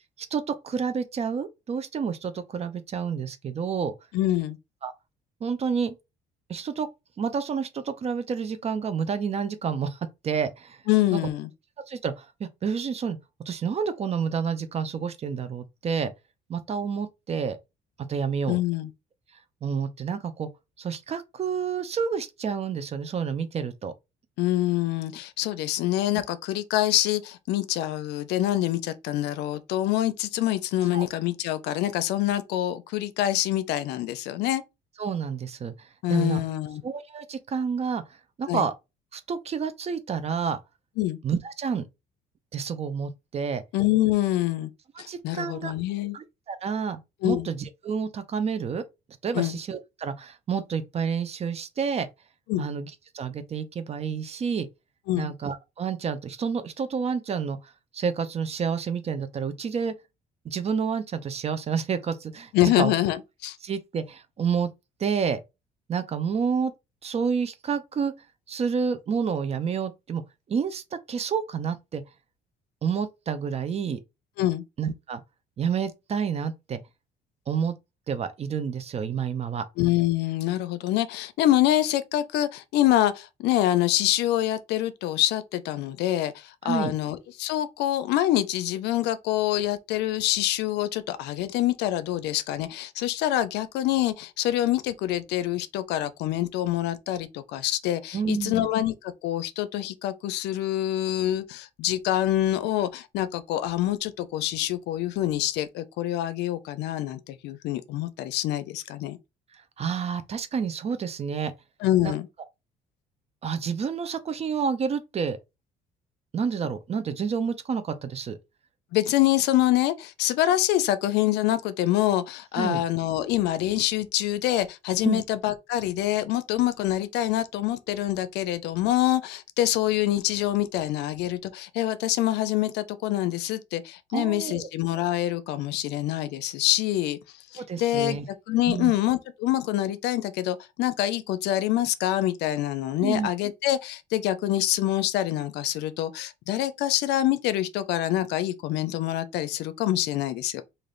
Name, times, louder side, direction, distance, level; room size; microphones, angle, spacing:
voice 1, 0.2-3.9 4.8-4.9 5.4-6.0 6.5-6.9 7.2-10.8 11.1-11.2 11.9-13.2 13.5-16.1 16.5-17.6 18.1-18.6 19.6-20.5 20.8-23.9 30.9-31.1 35.0-36.4 36.8-38.7 39.1-40.6 41.2-41.9 42.5-43.6 45.0-45.7 46.1-48.8 49.2-52.1 52.6-54.7 55.2-59.9 60.4-62.9 63.6-64.7 65.0-65.4 65.9-66.7 67.0-68.1 68.5-70.2 70.5-72.0 72.8-74.0 74.8-75.2 75.6-76.8 77.5-77.7 78.1-79.6 86.6-86.9 98.1-98.7 109.5-111.5 112.0-112.1 113.4-115.4 116.3-118.4 122.6-122.8 125.0-125.2 134.1-134.7 137.6-138.2 138.7-138.9 143.0-143.3, right 6 dB, 40° right, 0.6 m, -29 dB
voice 2, 4.1-4.6 10.9-11.5 18.5-18.9 24.4-34.6 36.0-36.8 38.5-38.7 41.0-41.2 43.7-44.7 45.0-46.2 47.2-47.5 49.3-49.6 52.5-52.7 55.1-55.3 62.5-63.6 74.4-74.6 79.8-109.2 111.8-112.3 118.9-137.2 137.5-138.2 138.5-150.6, left 14 dB, 85° left, 0.5 m, -26 dB
3.3 x 2.6 x 3.9 m
cardioid pair, 110°, 17 cm